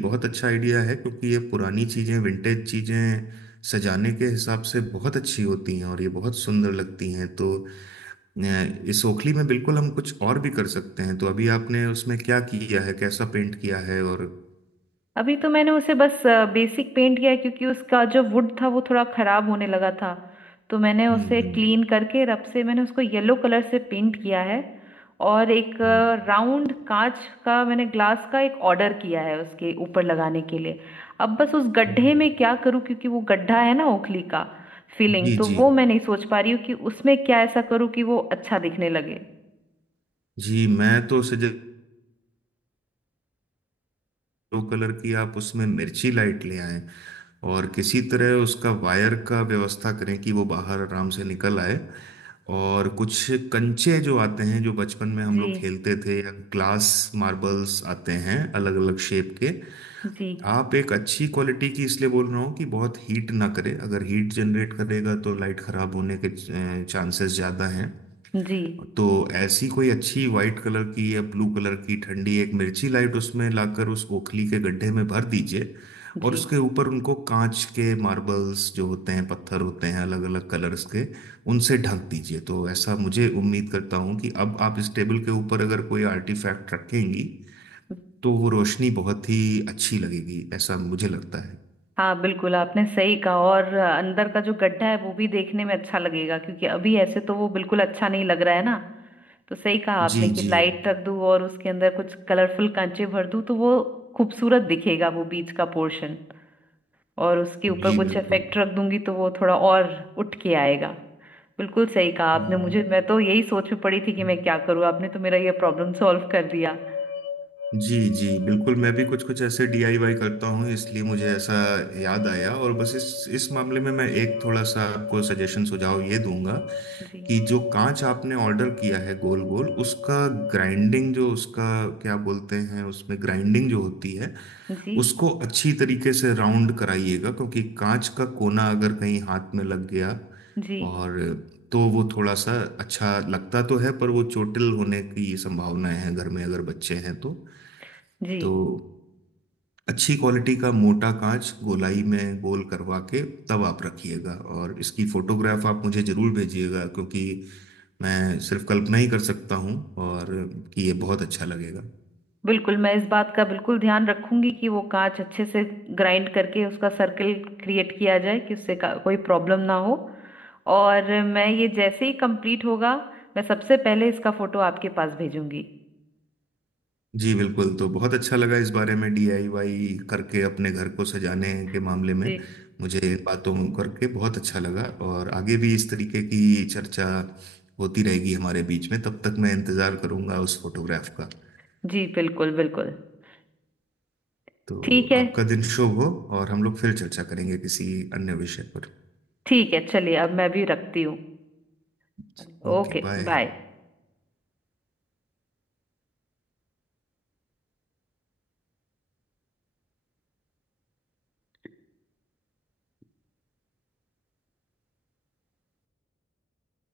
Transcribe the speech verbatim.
बहुत अच्छा आइडिया है, क्योंकि ये पुरानी चीजें, विंटेज चीजें सजाने के हिसाब से बहुत अच्छी होती हैं और ये बहुत सुंदर लगती हैं। तो अ, इस ओखली में बिल्कुल हम कुछ और भी कर सकते हैं। तो अभी आपने उसमें क्या किया है, कैसा पेंट किया है? और अभी तो मैंने उसे बस बेसिक पेंट किया है, क्योंकि उसका जो वुड था वो थोड़ा खराब होने लगा था। तो मैंने हम्म उसे हम्म क्लीन करके रब से मैंने उसको येलो कलर से पेंट किया है। और एक हम्म राउंड कांच का मैंने ग्लास का एक ऑर्डर किया है उसके ऊपर लगाने के लिए। अब बस उस गड्ढे हम्म, में क्या करूँ, क्योंकि वो गड्ढा है ना ओखली का फीलिंग, जी तो जी वो मैं नहीं सोच पा रही हूँ कि उसमें क्या ऐसा करूँ कि वो अच्छा दिखने लगे। जी, मैं तो सजेस्ट ब्लू कलर की आप उसमें मिर्ची लाइट ले आए, और किसी तरह उसका वायर का व्यवस्था करें कि वो बाहर आराम से निकल आए। और कुछ कंचे जो आते हैं, जो बचपन में हम जी लोग खेलते थे, या ग्लास मार्बल्स आते हैं अलग अलग शेप के, जी आप एक अच्छी क्वालिटी की इसलिए बोल रहा हूँ कि बहुत हीट ना करे। अगर हीट जनरेट करेगा तो लाइट खराब होने के चांसेस ज़्यादा हैं। जी तो ऐसी कोई अच्छी वाइट कलर की या ब्लू कलर की ठंडी एक मिर्ची लाइट उसमें लाकर उस ओखली के गड्ढे में भर दीजिए। और जी उसके ऊपर उनको कांच के मार्बल्स जो होते हैं, पत्थर होते हैं अलग अलग कलर्स के, उनसे ढक दीजिए। तो ऐसा मुझे उम्मीद करता हूँ कि अब आप इस टेबल के ऊपर अगर कोई आर्टिफैक्ट रखेंगी तो वो रोशनी बहुत ही अच्छी लगेगी, ऐसा मुझे लगता है। हाँ बिल्कुल, आपने सही कहा। और अंदर का जो गड्ढा है वो भी देखने में अच्छा लगेगा, क्योंकि अभी ऐसे तो वो बिल्कुल अच्छा नहीं लग रहा है ना। तो सही कहा जी आपने कि जी लाइट रख दूँ और उसके अंदर कुछ कलरफुल कांचे भर दूँ तो वो खूबसूरत दिखेगा वो बीच का पोर्शन। और उसके ऊपर जी कुछ बिल्कुल। इफेक्ट रख दूंगी तो वो थोड़ा और उठ के आएगा। बिल्कुल सही कहा आपने। मुझे मैं तो यही सोच में पड़ी थी कि मैं क्या करूँ, आपने तो मेरा ये प्रॉब्लम सॉल्व कर दिया। जी जी बिल्कुल, मैं भी कुछ कुछ ऐसे डी आई वाई करता हूँ, इसलिए मुझे ऐसा याद आया। और बस इस इस मामले में मैं एक थोड़ा सा आपको सजेशन, सुझाव ये दूंगा जी कि जो कांच आपने ऑर्डर किया है गोल गोल, उसका ग्राइंडिंग, जो उसका क्या बोलते हैं, उसमें ग्राइंडिंग जो होती है, जी उसको अच्छी तरीके से राउंड कराइएगा। क्योंकि कांच का कोना अगर कहीं हाथ में लग गया, जी और तो वो थोड़ा सा अच्छा लगता तो है, पर वो चोटिल होने की संभावनाएं हैं घर में अगर बच्चे हैं तो। जी तो अच्छी क्वालिटी का मोटा कांच गोलाई में गोल करवा के तब आप रखिएगा, और इसकी फोटोग्राफ आप मुझे जरूर भेजिएगा, क्योंकि मैं सिर्फ कल्पना ही कर सकता हूँ और कि ये बहुत अच्छा लगेगा। बिल्कुल, मैं इस बात का बिल्कुल ध्यान रखूंगी कि वो कांच अच्छे से ग्राइंड करके उसका सर्कल क्रिएट किया जाए कि उससे का- कोई प्रॉब्लम ना हो। और मैं ये जैसे ही कंप्लीट होगा, मैं सबसे पहले इसका फोटो आपके पास भेजूंगी। जी बिल्कुल, तो बहुत अच्छा लगा इस बारे में डी आई वाई करके अपने घर को सजाने के मामले में। जी मुझे इन बातों करके बहुत अच्छा लगा, और आगे भी इस तरीके की चर्चा होती रहेगी हमारे बीच में। तब तक मैं इंतज़ार करूंगा उस फोटोग्राफ का। जी बिल्कुल बिल्कुल। तो ठीक है। आपका दिन शुभ हो, और हम लोग फिर चर्चा करेंगे किसी अन्य विषय पर। ठीक है, चलिए अब मैं भी रखती हूँ। Okay okay, bye. बाय।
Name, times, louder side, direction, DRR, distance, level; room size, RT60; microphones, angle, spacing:
voice 1, 0.0-14.3 21.1-21.6 25.8-26.0 31.9-32.0 35.1-35.6 40.4-41.6 44.5-60.1 60.4-67.9 69.0-87.3 87.7-87.8 88.2-91.6 100.0-100.6 107.7-108.4 112.3-112.8 117.7-140.2 140.8-141.4 141.7-147.4 148.4-148.8 149.9-157.6 158.0-161.9 177.1-191.3 194.7-198.9 202.6-203.4, right 4 dB, 50° right, 17 dB, 0.5 m, -24 dB
voice 2, 15.2-24.6 25.2-39.2 55.3-55.6 60.0-60.4 68.3-68.7 76.1-76.4 92.0-98.8 99.6-103.8 104.1-106.2 107.2-111.0 111.6-116.8 127.1-127.3 134.7-135.0 140.6-140.9 147.8-147.9 148.2-148.5 162.4-170.0 170.3-173.0 173.4-175.7 182.2-182.4 191.8-192.9 194.8-195.3 199.5-201.2 202.4-203.5, right 1 dB, 10° right, 12 dB, 0.6 m, -22 dB
sound 1, 112.3-131.1, left 6 dB, 60° left, 0.5 m, -33 dB
14.0 x 10.5 x 5.9 m, 0.97 s
head